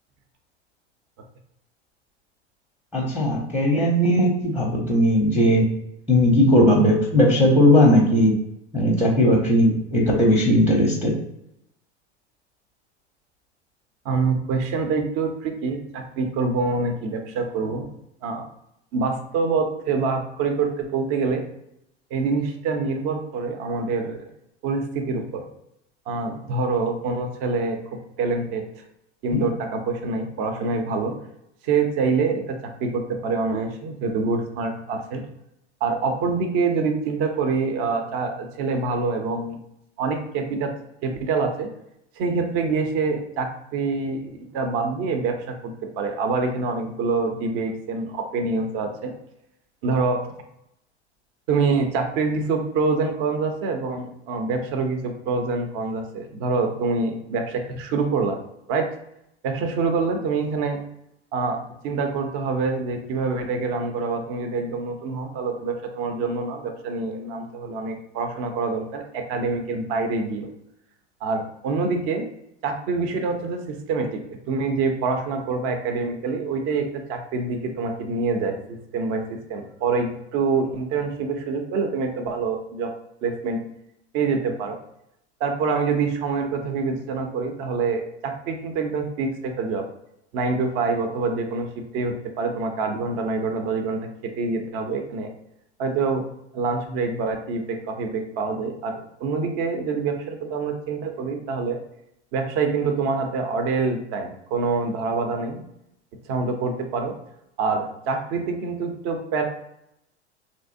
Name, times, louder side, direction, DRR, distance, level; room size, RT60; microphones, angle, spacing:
voice 1, 2.9-5.7 6.1-8.3 8.7-11.1 29.3-29.4, equal, 5° right, -1 dB, 0.7 m, -18 dB
voice 2, 14.0-17.9 18.2-18.5 18.9-21.4 22.1-24.2 24.6-25.4 26.1-28.8 29.2-31.1 31.6-35.2 35.8-39.6 40.0-40.7 41.0-41.7 42.2-49.1 49.8-50.3 51.5-58.4 58.7-58.9 59.4-60.8 61.3-70.5 71.2-72.3 72.6-82.9 83.2-83.6 84.1-84.8 85.4-89.8 90.3-91.7 91.9-94.0 94.4-95.3 95.8-96.2 96.5-101.8 102.3-105.6 106.3-107.1 107.6-109.4, right 4 dB, 45° right, 5 dB, 0.6 m, -26 dB
3.2 x 2.6 x 2.5 m, 0.80 s
figure-of-eight pair, 85°, 34 cm